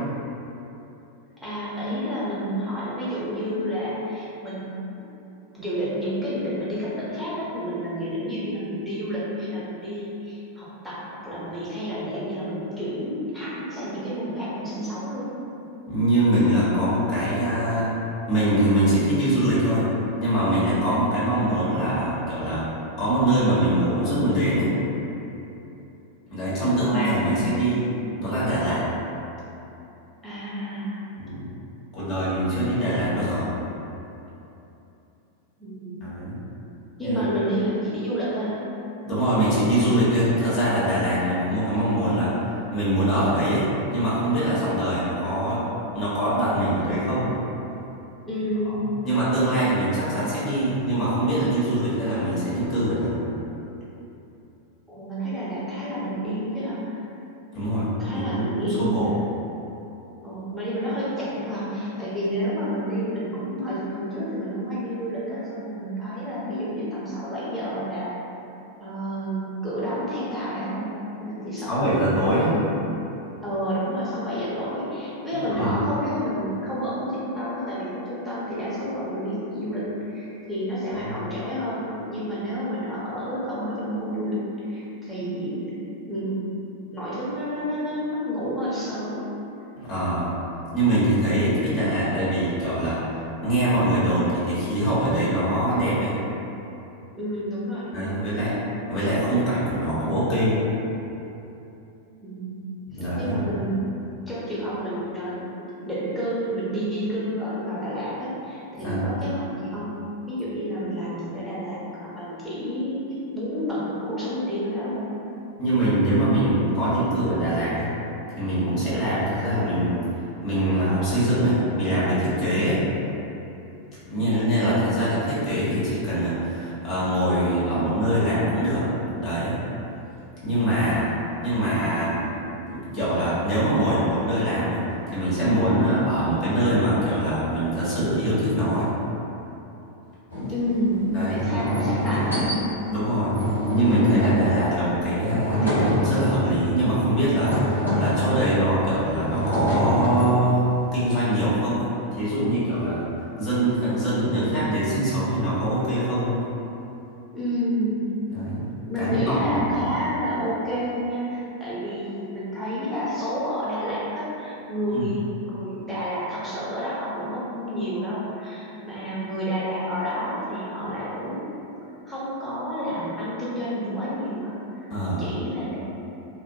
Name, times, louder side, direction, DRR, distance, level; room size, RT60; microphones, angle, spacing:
voice 1, 1.4-5.1 5.5-15.3 26.6-27.1 30.2-31.0 35.6-36.2 37.0-38.6 48.3-49.0 54.9-57.0 58.0-59.2 60.2-68.1 68.8-70.9 71.2-72.6 73.4-85.7 86.1-86.4 86.9-89.4 97.2-98.3 102.2-102.6 103.1-104.0 104.3-105.5 105.8-110.0 110.3-115.1 122.5-122.9 140.5-142.7 157.3-158.1 158.8-171.5 172.1-174.9 175.2-175.8, equal, ahead, -10 dB, 0.8 m, -29 dB
voice 2, 15.9-17.9 18.3-19.9 20.2-22.7 23.0-24.7 26.3-27.9 28.2-28.8 31.2-31.5 31.9-33.5 36.0-36.3 37.0-37.2 39.0-42.3 42.7-45.6 45.9-47.3 49.0-53.3 57.5-58.5 58.8-59.1 71.7-72.5 75.3-75.8 81.0-81.1 89.8-90.3 90.7-93.0 93.4-96.1 97.9-98.5 98.9-100.6 102.9-103.4 108.8-109.1 115.6-117.9 118.4-120.0 120.4-122.8 124.1-128.8 129.2-129.6 130.4-131.1 131.4-132.3 132.6-134.8 135.1-138.9 141.1-141.4 142.9-143.3 143.7-150.7 150.9-151.9 152.2-153.1 153.4-156.4 158.3-158.6 159.0-159.9 164.9-165.0 174.9-175.3, right 1 dB, 40° left, -10 dB, 0.9 m, -23 dB
sound 1, 140.3-140.6 141.3-142.6 143.3-144.6 145.3-146.5 147.3-148.4 149.2-150.6, equal, 85° left, 0.9 m, -25 dB
2.5 x 2.2 x 2.7 m, 2.9 s
figure-of-eight pair, 90°, 0 cm